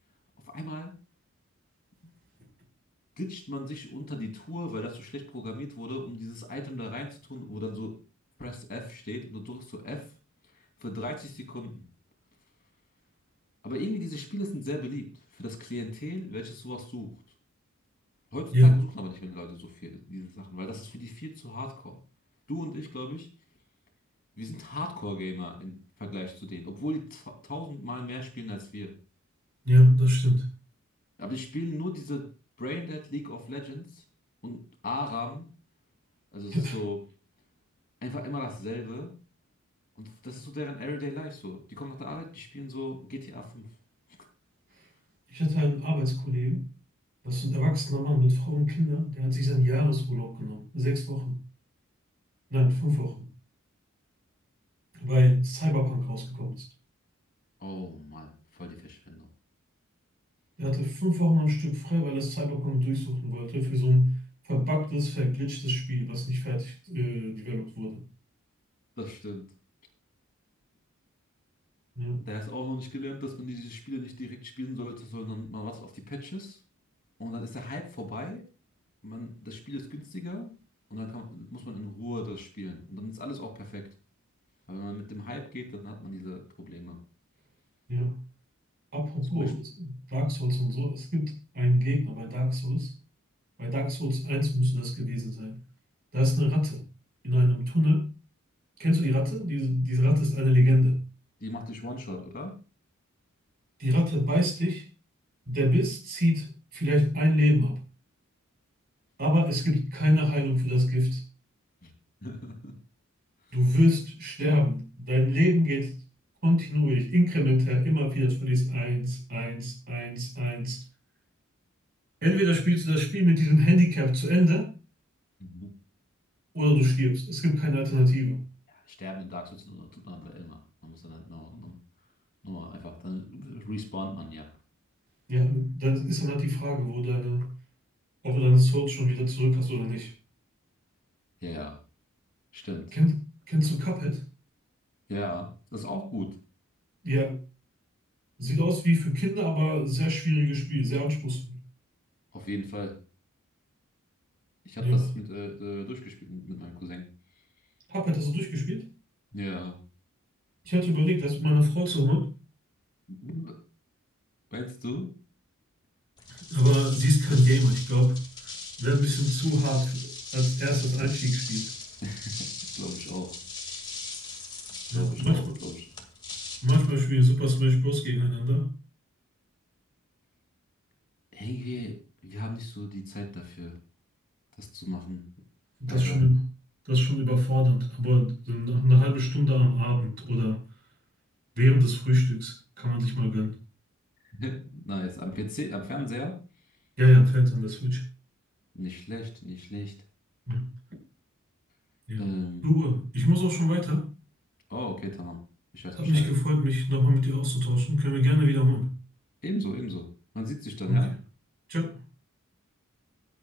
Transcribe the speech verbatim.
Auf einmal glitscht man sich unter die Truhe, weil das so schlecht programmiert wurde, um dieses Item da reinzutun, wo dann so Press F steht und du drückst so F für dreißig Sekunden. Aber irgendwie diese Spiele sind sehr beliebt für das Klientel, welches sowas sucht. Heutzutage ja. suchen aber nicht mehr Leute so viel diese Sachen, weil das ist für die viel zu hardcore. Du und ich, glaube ich, wir sind Hardcore-Gamer im Vergleich zu denen, obwohl die tausendmal mehr spielen als wir. Ja, das stimmt. Aber die spielen nur diese Braindead League of Legends und Aram. Also es ist so einfach immer dasselbe. Und das ist so deren Everyday Life so. Die kommen nach der Arbeit, die spielen so G T A fünf. Ich hatte einen Arbeitskollegen, das ist ein erwachsener Mann mit Frau und Kindern, der hat sich seinen Jahresurlaub genommen. Sechs Wochen. Nein, fünf Wochen. Weil Cyberpunk rausgekommen ist. Oh Mann, voll die Verschwendung. Er hatte fünf Wochen am Stück frei, weil er Cyberpunk durchsuchen wollte für so ein verbuggtes, verglitchtes Spiel, was nicht fertig äh, developed wurde. Das stimmt. Ja. Der ist auch noch nicht gelernt, dass man diese Spiele nicht direkt spielen sollte, sondern man wartet auf die Patches und dann ist der Hype vorbei, man, das Spiel ist günstiger und dann kann, muss man in Ruhe das spielen und dann ist alles auch perfekt. Aber wenn man mit dem Hype geht, dann hat man diese Probleme. Ja. Apropos Dark Souls und so, es gibt einen Gegner bei Dark Souls. Bei Dark Souls eins müsste das gewesen sein. Da ist eine Ratte in einem Tunnel. Kennst du die Ratte? Diese, diese Ratte ist eine Legende. Die macht dich One-Shot, oder? Die Ratte beißt dich, der Biss zieht vielleicht ein Leben ab. Aber es gibt keine Heilung für das Gift. Du wirst sterben. Dein Leben geht kontinuierlich, inkrementell, immer wieder. Du verlierst eins, eins, eins, eins. Entweder spielst du das Spiel mit diesem Handicap zu Ende, mhm. oder du stirbst. Es gibt keine Alternative. Ja, sterben in Dark Souls tut man aber immer. Man muss dann halt nur, nur, nur einfach, dann respawnt man ja. Ja, dann ist dann halt die Frage, wo deine, ob du deine Souls schon wieder zurück hast oder nicht. Ja, ja. Stimmt. Kenn, kennst du Cuphead? Ja, das ist auch gut. Ja. Sieht aus wie für Kinder, aber sehr schwieriges Spiel, sehr anspruchsvoll. Auf jeden Fall. Ich habe ja. das mit, äh, durchgespielt mit, mit meinem Cousin. Cuphead hast du durchgespielt? Ja. Ich hatte überlegt, das mit meiner Frau zu holen. Weißt du? Aber sie ist kein Gamer, ich glaube, wäre ein bisschen zu hart als erstes Einstiegsspiel. Glaube ich auch. Ja, ich manchmal, auch ich. manchmal spielen Super Smash Bros. Gegeneinander. Irgendwie, wir haben nicht so die Zeit dafür, das zu machen. Das ist schon, das ist schon überfordernd, aber nach einer halben Stunde am Abend oder während des Frühstücks kann man sich mal gönnen. Nice. Am P C, am Fernseher? Ja, ja, am Fernseher, an der Switch. Nicht schlecht, nicht schlecht. Ja. Ja. Ähm, du, ich muss auch schon weiter. Oh, okay, tamam. Ich weiß, hat mich gefreut, mich nochmal mit dir auszutauschen. Können wir gerne wiederholen. Ebenso, ebenso. Man sieht sich dann, okay. Ja? Ciao.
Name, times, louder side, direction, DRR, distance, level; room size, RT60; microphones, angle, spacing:
voice 1, 0.4-0.9 3.2-8.0 8.4-10.1 10.8-11.8 13.6-17.1 18.3-22.0 22.5-23.3 24.4-28.9 31.2-32.3 32.6-34.0 34.4-35.5 36.3-37.0 38.0-39.1 40.0-43.7 57.6-59.3 69.0-69.5 72.2-76.6 77.2-78.4 79.0-80.5 80.9-83.9 84.7-87.0 89.3-89.5 101.4-102.6 111.8-111.9 112.2-112.7 125.4-125.7 128.7-131.8 132.4-134.5 141.4-141.8 142.5-142.9 145.1-146.4 152.3-153.0 154.6-157.1 159.3-159.8 163.1-163.6 164.5-165.1 167.3-167.4 172.0-173.4 174.9-175.9 181.3-183.8 184.6-185.2 185.9-186.2 194.4-196.4 198.7-199.9 202.2-202.6 204.7-205.4 205.7-206.3 209.4-211.2, left 1 dB, 40° left, 4 dB, 3.0 m, -37 dB
voice 2, 29.7-30.5 36.5-36.8 45.3-46.6 47.2-51.4 52.5-53.3 55.0-56.6 60.6-64.2 64.5-68.0 72.0-72.2 87.9-88.2 88.9-92.9 93.6-95.6 96.1-96.8 97.2-98.1 98.8-101.0 103.8-104.8 105.5-107.8 109.2-111.2 113.5-116.0 116.4-120.8 122.2-124.7 126.5-128.4 135.3-137.5 138.2-140.1 142.9-143.2 143.5-144.2 147.0-147.4 148.4-151.6 154.8-155.1 157.9-158.8 160.7-162.3 166.3-168.2 168.8-171.7 174.9-175.4 176.6-178.7 185.8-186.4 186.9-190.6 191.6-193.5 197.0-198.0 200.5-200.7 202.1-202.2 202.6-204.1 206.0-208.9 210.9-211.1 211.7-211.9, equal, 45° right, 0 dB, 5.2 m, -24 dB
sound 1, 166.2-177.6, left 3 dB, 20° left, 2.1 m, -40 dB
24.0 x 8.4 x 2.4 m, 0.32 s
head